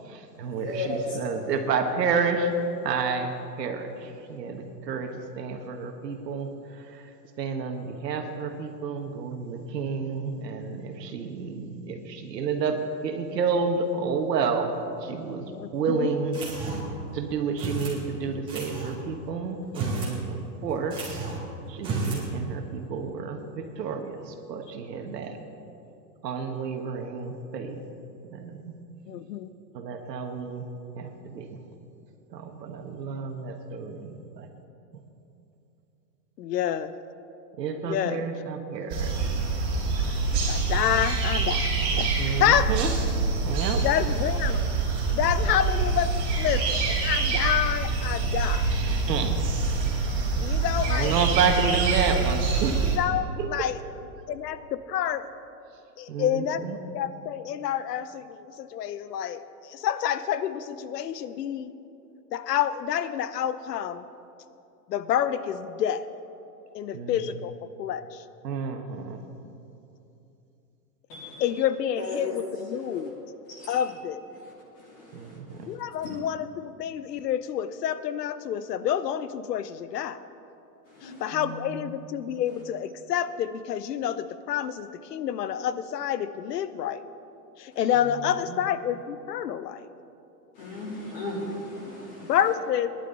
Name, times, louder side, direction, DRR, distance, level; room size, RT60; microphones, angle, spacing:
voice 1, 0.1-2.5 2.8-14.7 15.0-16.4 17.1-21.3 21.7-25.4 26.2-27.8 28.3-28.7 29.7-30.7 31.0-31.6 32.3-34.5 37.6-39.5 42.2-42.9 43.4-43.8 48.7-49.4 50.8-52.9 53.4-53.5 56.1-56.8 66.9-67.3 68.4-69.2 75.1-75.7 81.3-82.0 88.5-88.6, right 5 dB, 75° right, 5 dB, 1.7 m, -30 dB
voice 2, 0.6-1.2 71.1-71.4 72.0-72.3 73.6-73.8 74.9-75.4 81.0-81.2 90.5-92.3, left 2 dB, 35° left, -5 dB, 2.9 m, -35 dB
voice 3, 15.5-16.1 29.1-29.5 36.4-36.9 37.8-38.2 40.5-42.1 42.4-42.7 43.4-43.5 43.8-44.7 45.1-48.8 50.4-51.2 52.8-53.8 54.3-55.3 56.0-56.6 56.9-61.7 62.3-64.0 64.9-66.0 66.7-67.5 67.8-68.2 71.4-73.2 73.7-74.2 75.6-80.2 81.0-87.0 87.6-89.9 92.2-93.0, left 10 dB, 75° left, 14 dB, 0.8 m, -28 dB
sound 1, 16.3-17.0 17.6-18.0 18.5-18.9 19.6-20.2 20.4-20.5 20.9-21.4 21.8-22.3, right 3 dB, 10° right, 2.1 m, -32 dB
sound 2, 38.9-53.0, right 4 dB, 25° right, 3.3 m, -26 dB
19.5 x 11.0 x 4.1 m, 2.8 s
supercardioid pair, 175°, 49 cm